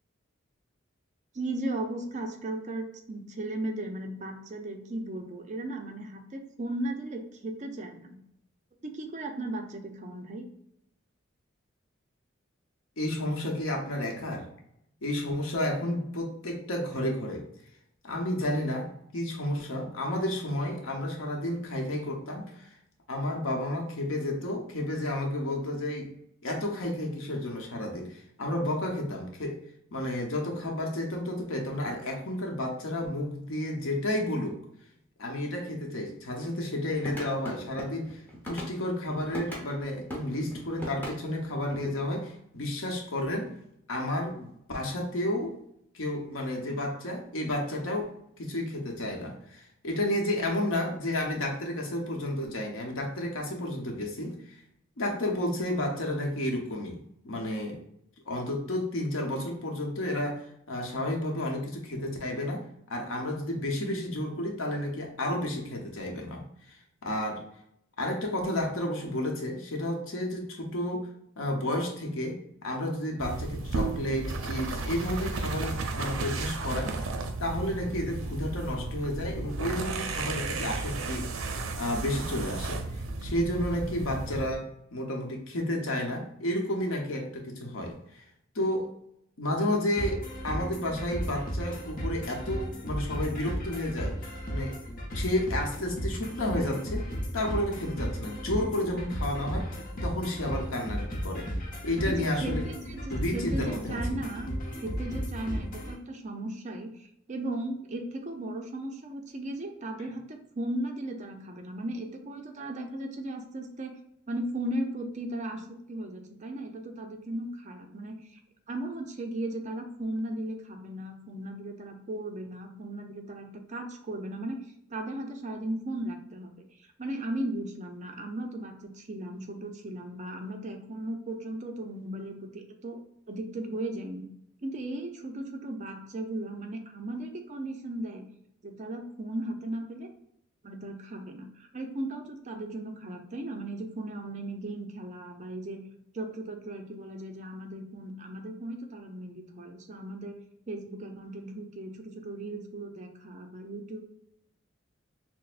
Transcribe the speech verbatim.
কি যে অবস্থা আজকালকার ছেলেমেয়েদের, মানে বাচ্চাদের কি বলবো, এরা না মানে হাতে ফোন না দিলে খেতে চায় না। আপনি কি করে আপনার বাচ্চাকে খাওয়ান ভাই? এই সমস্যা কি আপনার একার? এই সমস্যা এখন প্রত্যেকটা ঘরে ঘরে। আমি জানি না কি সমস্যা। আমাদের সময় আমরা সারাদিন খাই খাই করতাম। আমার বাবা মা খেপে যেত, খেপে যে আমাকে বলতো যে এত খাই খাই কিসের জন্য সারাদিন। আমরা বকা খেতাম, খে- মানে যত খাবার চাইতাম তত পেতাম না। আর এখনকার বাচ্চারা মুখ দিয়ে যেটাই বলুক, আমি এটা খেতে চাই, সাথে সাথে সেটাই এনে দেওয়া হয়। সারাদিন পুষ্টিকর খাবারের মানে লিস্ট করে তার পেছনে খাবার নিয়ে যাওয়া হয়। বিশ্বাস করেন, আমার বাসাতেও কেউ মানে যে বাচ্চা, এই বাচ্চাটাও কিছুই খেতে চায় না। এটা নিয়ে যে এমন না যে আমি ডাক্তারের কাছে পর্যন্ত যাইনি, আমি ডাক্তারের কাছে পর্যন্ত গেছি। ডাক্তার বলছে বাচ্চারা নাকি এরকমই, মানে অন্তত তিন চার বছর পর্যন্ত এরা আহ, স্বাভাবিকভাবে অনেক কিছু খেতে চাইবে না। আর আমরা যদি বেশি বেশি জোর করি তাহলে নাকি আরো বেশি খেতে চাইবে না। আর আরেকটা কথা ডাক্তার অবশ্য বলেছে, সেটা হচ্ছে যে ছোট আহ, বয়স থেকে আমরা যদি বাচ্চাকে চকলেট, চিপস এই ধরনের খাবার আহ, অভ্যাস করাই, তাহলে নাকি এদের ক্ষুধাটা নষ্ট হয়ে যায় এবং ওই ধরনের খাবারের প্রতি আসক্তি আহ, বেশি চলে আসে। সেই জন্য নাকি বাচ্চারা মোটামুটি খেতে চায় না, এরকমই নাকি একটা কিছু হয়। তো মাঝে মাঝে আমাদের বাসায় বাচ্চার উপরে এত মানে সবাই বিরক্ত হয়ে যায়, মানে সে আস্তে আস্তে শুকনা হয়ে যাচ্ছে, তারপরে আমি খেতে চাচ্ছে না, জোর করে যখন খাওয়ানো হয় তখন সে আবার কান্নাকাটি করে। এইটা এই যে নিয়ে আসলে খেতে যে খুবই খেতে চিন্তার যে মধ্যে চায় আছি। না, খেতে যে চায় না, এটা তো একটা সমস্যাই। এবং এর থেকেও বড় সমস্যা হচ্ছে গিয়ে যে তাদের হাতে ফোন না দিলে তারা খাবে না। মানে এতে করে তো তারা দেখা যাচ্ছে যে আস্তে আস্তে মানে ফোনের প্রতি তারা আসক্তি হয়ে যাচ্ছে, তাই না? এটা তো তাদের জন্য খারাপ। মানে এমন হচ্ছে গিয়ে যে তারা ফোন না দিলে খাবে না, ফোন না দিলে তারা পড়বে না, ফোন না দিলে তারা একটা কাজ করবে না। মানে তাদের হাতে সারাদিন ফোন রাখতে হবে। মানে আমি বুঝলাম না, আমরা তো বাচ্চা ছিলাম, ছোট ছিলাম, বা আমরা তো এখনো পর্যন্ত তো মোবাইলের প্রতি এত অ্যাডিক্টেড হয়ে যায়নি। কিন্তু এই ছোট ছোট বাচ্চাগুলা মানে আমাদেরকে কন্ডিশন দেয় যে তারা ফোন হাতে না পেলে মানে তারা খাবে না। আর এই ফোনটাও তো তাদের জন্য খারাপ, তাই না? মানে এই যে ফোনে অনলাইনে গেম খেলা, বা এই যে যত্রতত্র আর কি বলা যায় যে আমাদের ফোন, আমাদের ফোনই তো তারা মেনলি ধরে। তো আমাদের ফেসবুক অ্যাকাউন্টে ঢুকে ছোট ছোট রিলস গুলো দেখা, বা ইউটিউব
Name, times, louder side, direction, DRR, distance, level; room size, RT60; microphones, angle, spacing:
voice 1, 1.3-8.2 8.8-10.5 102.0-104.5 104.8-114.0 114.3-118.4 118.7-133.0 133.3-134.2 134.6-138.2 138.6-140.1 140.6-145.8 146.1-150.4 150.7-154.0, right 1 dB, 35° right, 4 dB, 0.5 m, -36 dB
voice 2, 13.0-14.5 15.0-17.4 18.0-22.7 23.1-26.1 26.4-29.6 29.9-34.6 35.2-43.5 43.9-45.6 45.9-48.1 48.4-54.6 55.0-57.0 57.2-57.8 58.3-62.6 62.9-66.8 67.0-67.4 68.0-71.1 71.4-77.0 77.4-81.3 81.8-82.8 83.2-88.2 88.5-88.9 89.4-94.8 95.1-101.5 101.8-102.6 103.1-104.0, left 1 dB, 85° left, 1 dB, 0.9 m, -31 dB
sound 1, 37.0-39.7 40.1-42.0, left 1 dB, 10° left, 0.9 m, -40 dB
sound 2, 73.2-84.5, right 3 dB, 85° right, 0.5 m, -34 dB
sound 3, 90.0-105.9, equal, 45° left, 0.7 m, -35 dB
6.1 x 2.0 x 2.5 m, 0.75 s
head